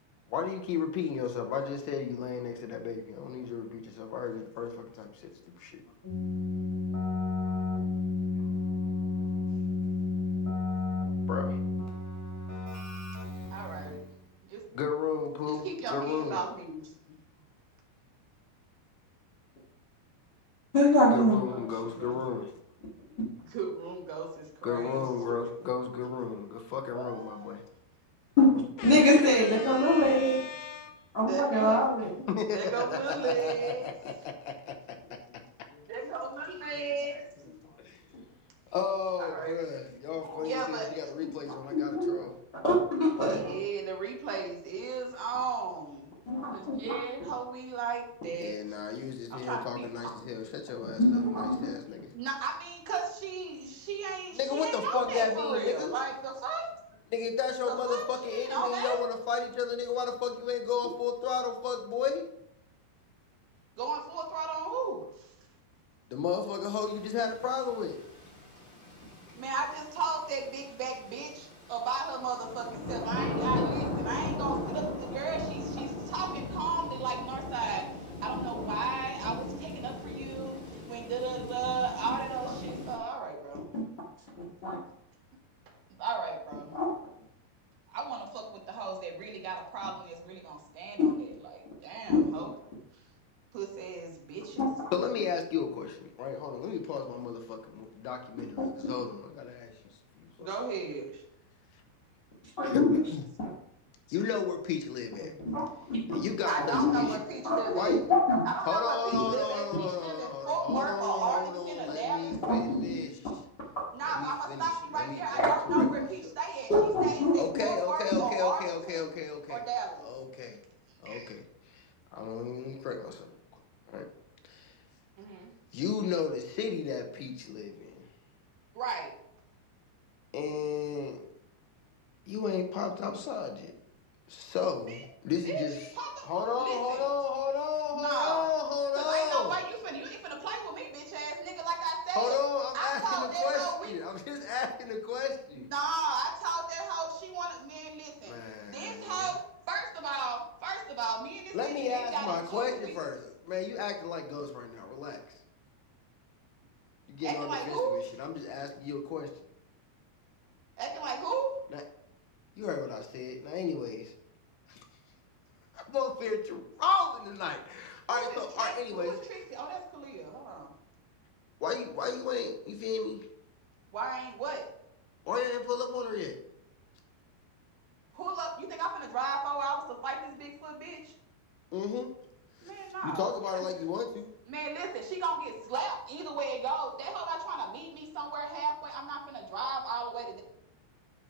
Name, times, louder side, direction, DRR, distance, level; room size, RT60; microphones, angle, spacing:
voice 1, 0.3-4.7 5.0-5.1 5.6-5.7 8.3-8.5 11.3-11.6 13.9-14.0 14.7-16.4 21.1-22.5 24.6-27.6 28.8-31.0 32.3-34.8 35.3-35.5 35.7-35.8 37.8-37.9 38.7-42.4 48.4-52.1 54.3-56.0 57.1-62.3 66.1-68.0 94.9-99.7 100.4-100.5 102.6-103.2 104.1-105.3 106.1-107.2 107.7-108.0 108.7-113.2 114.1-114.7 114.9-115.9 117.3-119.6 120.0-120.6 121.0-121.5 121.7-121.8 122.1-123.3 123.9-124.1 124.5-124.7 125.7-128.1 130.3-131.2 132.3-133.7 134.3-135.9 136.3-139.6 142.2-145.7 148.3-149.3 151.5-155.2 157.1-159.3 161.7-161.8 162.6-164.1 164.7-164.8 165.7-169.2 171.6-173.3 175.3-176.4 181.7-182.1 183.0-184.3, left 7 dB, 85° left, 5 dB, 3.3 m, -34 dB
Keyboard (musical), 6.0-14.2, left 3 dB, 10° left, 1.4 m, -32 dB
voice 2, 13.5-14.0 14.4-14.6 15.5-16.9 21.5-22.2 23.5-25.5 26.9-27.5 31.3-31.8 32.5-33.9 35.9-37.5 39.2-39.6 40.4-41.1 43.3-46.1 46.5-48.8 49.3-50.1 52.1-56.7 57.7-59.0 63.8-65.3 69.4-77.9 78.2-83.6 85.7-85.8 86.0-86.7 87.9-92.5 93.5-94.7 100.4-101.2 106.5-108.0 108.5-112.4 113.9-119.1 119.5-120.1 121.1-121.3 125.2-125.5 128.8-129.1 134.9-135.1 135.4-135.7 136.0-136.3 136.6-137.1 137.9-138.5 139.0-142.4 142.7-143.9 145.7-148.4 148.7-153.0 157.2-158.1 160.8-161.6 168.1-170.7 173.9-174.6 178.1-181.1 182.6-183.7 184.5-190.4, right 4 dB, 75° right, 1 dB, 3.7 m, -35 dB
voice 3, 20.7-21.4 28.4-28.5 28.8-30.4 31.1-32.1 40.2-40.4 41.7-42.3 42.6-43.5 46.3-47.0 50.8-51.6 83.7-83.8 84.6-84.8 86.7-86.9 91.0-91.1 92.1-92.2 94.6-94.7 98.6-98.7 102.6-103.0 103.4-103.5 105.4-106.2 106.7-107.1 107.4-108.4 110.7-110.8 112.5-113.0 116.7-117.3, left 1 dB, 50° left, -5 dB, 1.2 m, -25 dB
sound 1, 66.8-83.0, left 2 dB, 30° left, 0.7 m, -38 dB
10.0 x 4.5 x 5.8 m, 0.73 s
omnidirectional pair, 5.2 m